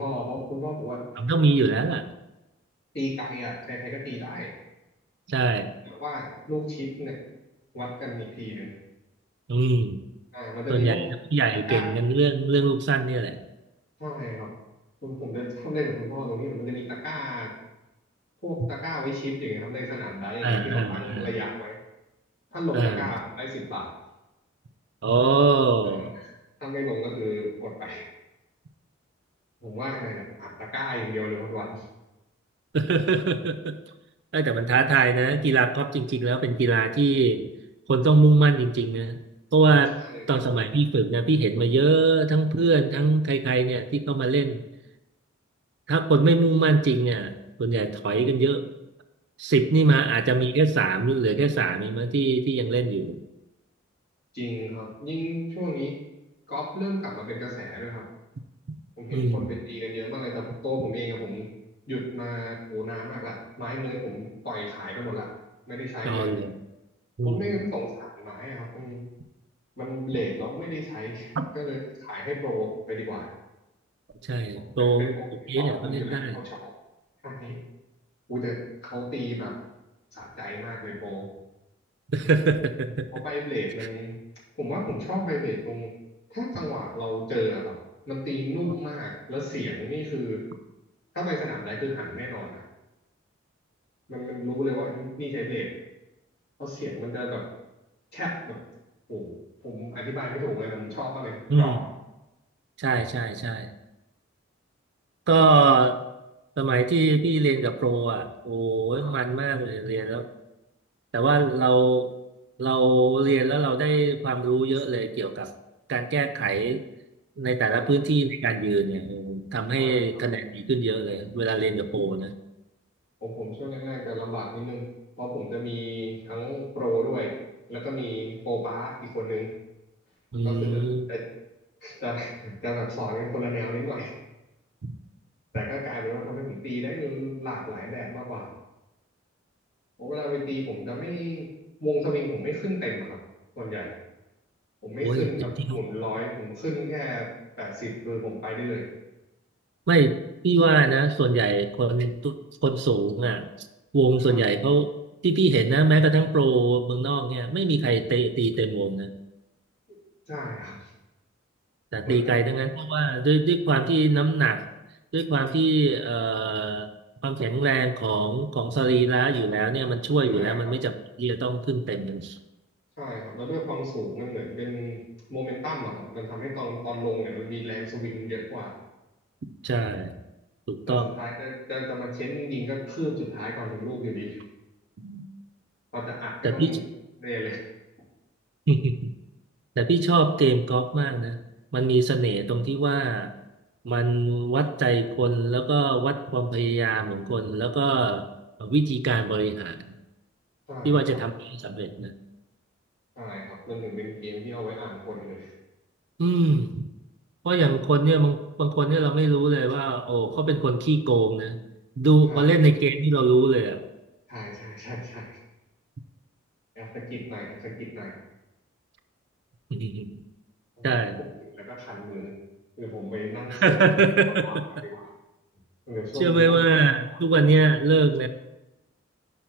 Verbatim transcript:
พ่อเพราะคุณพ่อบอกว่ามันต้องมีอยู่แล้วแหละตีไก่อ่ะใครๆก็ตีได้ใช่แต่ว่าลูกชิปเนี่ยวัดกันอีกทีนึงอืมอ่ามันจะส่วนมีใหญ่ใหญ่เก่งกันเรื่องเรื่องลูกสั้นเนี่ยแหละใช่ครับคุณผมจะชอบเล่นกับคุณพ่อตรงนี้มันจะมีตะกร้าพวกตะกร้าไว้ชิปอย่างเงี้ยครับในสนามได้อย่างเงี้ยที่เราตั้งระยะไว้ถ้าลงตะกร้าได้สิบบาทโอ้ถ้าไม่ลงก็คือกดไปผมว่าไงอัดตะกร้าอย่างเดียวเลยทุกวันแต่มันท้าทายนะกีฬากอล์ฟจริงๆแล้วเป็นกีฬาที่คนต้องมุ่งมั่นจริงๆนะเพราะว่าตอนสมัยพี่ฝึกนะพี่เห็นมาเยอะทั้งเพื่อนทั้งใครๆเนี่ยที่เข้ามาเล่นถ้าคนไม่มุ่งมั่นจริงเนี่ยส่วนใหญ่ถอยกันเยอะสิบนี่มาอาจจะมีแค่สามหรือเหลือแค่สามนี่มั้งที่ที่ยังเล่นอยู่จริงครับยิ่งช่วงนี้กอล์ฟเริ่มกลับมาเป็นกระแสด้วยครับผมเห็นคนเป็นตีกันเยอะมากเลยแต่ตัวผมเองผมหยุดมาโหนานมากละไม้เมือผมปล่อยขายไปหมดละไม่ได้ใช้เลยผมไม่สงสารไม้ครับมันเหล็กแล้วไม่ได้ใช้ก็เลยขายให้โปรไปดีกว่าใช่โปรเอเนี่ยเขาเล่นได้เขาชอบใช่กูแต่เขาตีแบบสะใจมากเลยโปรพอไปเบรกมันผมว่าผมชอบไปเบรกตรงถ้าจังหวะเราเจอแบบมันตีนุ่มมากแล้วเสียงนี่คือถ้าไปสนามไหนคือหันแน่นอนมันมันรู้เลยว่านี่ใช้เบรกเพราะเสียงมันจะแบบแคบแบบโอ้ผมอธิบายไม่ถูกเลยผมชอบมากเลยใช่ใช่ใช่ก็สมัยที่พี่เรียนกับโปรอ่ะโอ้ยมันมากเลยเรียนแล้วแต่ว่าเราเราเรียนแล้วเราได้ความรู้เยอะเลยเกี่ยวกับการแก้ไขในแต่ละพื้นที่ในการยืนเนี่ยทำให้คะแนนดีขึ้นเยอะเลยเวลาเรียนกับโปรนะผมผมช่วงแรกๆจะลำบากนิดนึงเพราะผมจะมีทั้งโปรด้วยแล้วก็มีโปรบาสอีกคนนึงก็คือจะจะจะแบบสอนคนละแนวนิดหน่อยแต่ก็กลายเป็นว่าทำให้ผมตีได้หลากหลายแบบมากกว่าเวลาไปตีผมจะไม่วงสวิงผมไม่ขึ้นเต็มครับส่วนใหญ่ผมไม่ขึ้นแบบหมุนร้อยผมขึ้นแค่แปดสิบคือผมไปได้เลยไม่พี่ว่านะส่วนใหญ่คนคนสูงอ่ะวงส่วนใหญ่เขาที่พี่เห็นนะแม้กระทั่งโปรเมืองนอกเนี่ยไม่มีใครเตะตีเต็มวงนะใช่ครับแต่ตีไกลทั้งนั้นเพราะว่าด้วยด้วยความที่น้ำหนักด้วยความที่เอ่อความแข็งแรงของของสรีระอยู่แล้วเนี่ยมันช่วยอยู่แล้วมันไม่จำเป็นที่จะต้องขึ้นเต็มใช่ครับแล้วด้วยความสูงมันเหมือนเป็นโมเมนตัมอ่ะมันทำให้ตอนตอนลงเนี่ยมันมีแรงสวิงเยอะกว่าใช่ถูกต้องสุดท้ายจะจะมาเช็นจริงๆก็คืบสุดท้ายก่อนถึงลูกอยู่ดีพอจะอัดแต่พี่เนี่ยเลยแต่พี่ชอบเกมกอล์ฟมากนะมันมีเสน่ห์ตรงที่ว่ามันวัดใจคนแล้วก็วัดความพยายามของคนแล้วก็วิธีการบริหารที่ว่าจะทำให้สำเร็จนะใช่ครับมันเหมือนเป็นเกมที่เอาไว้อ่านคนเลยอืมเพราะอย่างคนเนี่ยบางบางคนเนี่ยเราไม่รู้เลยว่าโอ้เขาเป็นคนขี้โกงนะดูพอเล่นในเกมที่เรารู้เลยอ่ะใช่ใช่ใช่ใช่แอบสกิดหน่อยสกิดหน่อยใช่แล้วก็คันมือเดี๋ยวผมไปนั่งเชื่อไหมว่าทุกวันนี้เลิกเนี่ย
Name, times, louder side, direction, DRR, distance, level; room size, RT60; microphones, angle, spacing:
voice 1, 0.0-1.0 1.6-1.7 2.9-4.5 5.8-7.1 7.7-8.7 10.3-11.0 11.7-11.8 14.0-14.5 15.0-17.5 18.4-21.8 22.5-23.9 25.9-26.1 26.6-28.0 29.6-31.8 40.0-40.4 49.8-50.1 54.3-56.0 56.5-58.1 59.0-61.5 61.9-65.3 65.7-66.3 67.2-69.0 69.8-73.3 74.5-75.3 75.6-76.7 77.2-77.6 78.3-79.5 80.1-81.3 83.1-84.1 84.6-85.9 86.3-87.7 88.1-90.4 91.1-92.6 94.1-95.7 96.6-97.4 98.1-98.6 99.1-99.3 99.6-101.8 109.0-109.1 117.7-118.0 119.7-120.0 123.2-124.8 125.2-127.4 127.7-129.5 130.4-130.8 131.1-131.3 131.8-134.1 135.5-138.5 140.0-141.5 141.8-143.2 143.5-143.9 144.8-147.3 147.6-148.9 154.3-154.4 160.3-160.8 162.0-162.5 170.3-170.6 173.0-175.0 175.3-178.8 180.7-184.4 185.9-186.8 187.2-187.6 200.7-201.0 203.2-205.5 212.3-212.4 214.3-215.4 216.7-218.1 220.8-220.9 221.4-222.3 222.8-223.8 224.4-224.6 224.8-225.1 225.9-226.6 227.4-227.5, equal, 55° left, -6 dB, 3.1 m, -33 dB
voice 2, 1.2-2.0 5.3-5.7 9.5-10.0 10.7-11.0 11.3-13.4 20.4-21.3 22.7-23.1 25.0-26.1 32.7-33.7 34.3-37.5 37.9-39.2 39.5-39.9 40.3-44.6 45.9-47.3 47.6-48.7 49.4-53.2 59.1-59.5 66.0-66.6 67.2-67.7 71.4-71.5 74.3-75.1 75.5-76.4 82.1-83.1 101.5-101.8 102.8-103.7 105.3-106.0 106.6-110.3 111.1-112.1 112.6-115.5 115.9-116.8 117.4-122.3 130.3-131.0 134.8-134.9 145.0-145.3 145.7-145.8 149.9-150.1 150.4-152.3 152.6-153.5 153.9-154.9 155.2-159.1 161.9-164.6 165.1-166.9 167.2-170.9 171.2-172.4 179.6-180.1 180.7-181.2 185.0-185.3 186.4-186.8 188.7-189.1 189.8-191.4 191.7-193.3 193.8-198.3 198.6-199.9 200.8-202.1 206.2-206.9 207.4-211.6 212.0-213.8 219.7-220.1 220.8-221.2 223.5-224.6 226.1-228.3, right 3 dB, 60° right, 9 dB, 0.5 m, -22 dB
5.8 x 5.5 x 6.0 m, 0.95 s
head